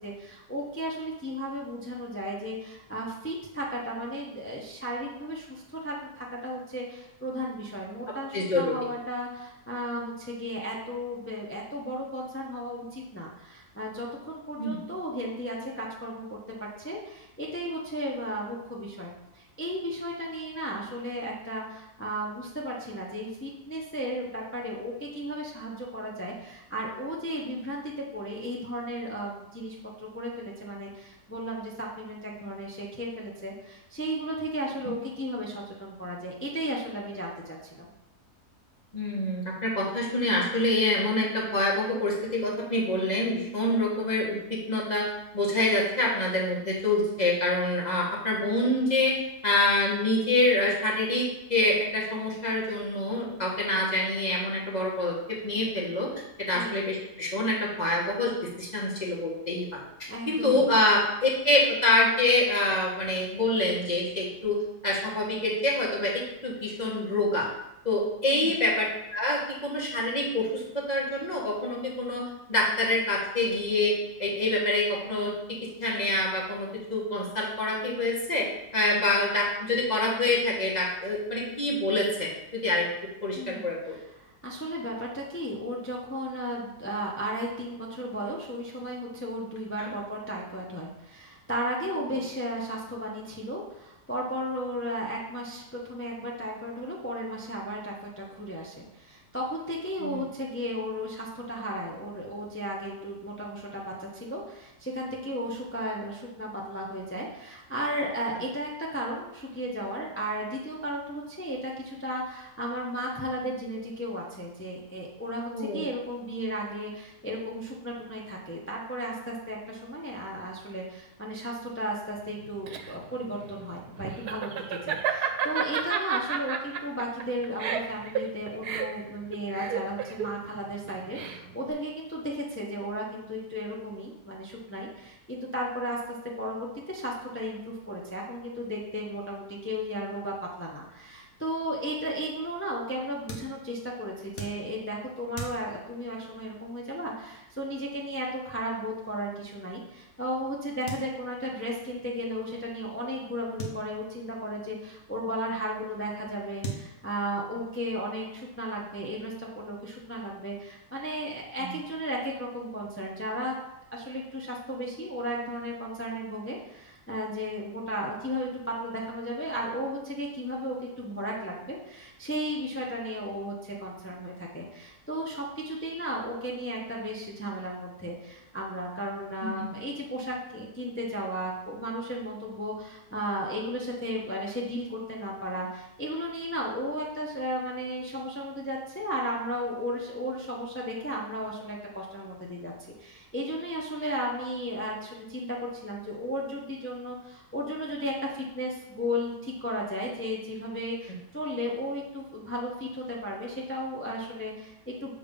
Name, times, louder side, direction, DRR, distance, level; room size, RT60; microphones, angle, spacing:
voice 1, 0.0-37.8 56.5-56.8 60.1-60.7 68.3-68.6 83.4-84.0 84.4-136.0 136.4-163.5 163.9-192.7 193.0-205.1, equal, 15° left, -3 dB, 0.5 m, -34 dB
voice 2, 8.3-8.7 14.6-14.8 34.8-34.9 38.9-56.1 56.5-58.3 58.6-64.6 64.8-67.5 67.8-73.9 74.2-75.3 75.8-78.5 78.7-82.9 83.2-84.0 89.8-89.9 100.0-100.2 115.5-115.8 161.6-161.7 179.4-179.7, left 2 dB, 30° left, -4 dB, 1.4 m, -26 dB
Laughter, 122.3-131.7, right 7 dB, 85° right, 1.2 m, -31 dB
sound 1, 143.2-150.2 150.9-151.6 151.9-152.0 152.2-152.3 153.6-154.7 155.9-156.0 156.6-157.5, right 2 dB, 50° left, 1.3 m, -43 dB
6.9 x 3.4 x 5.2 m, 0.87 s
omnidirectional pair, 1.7 m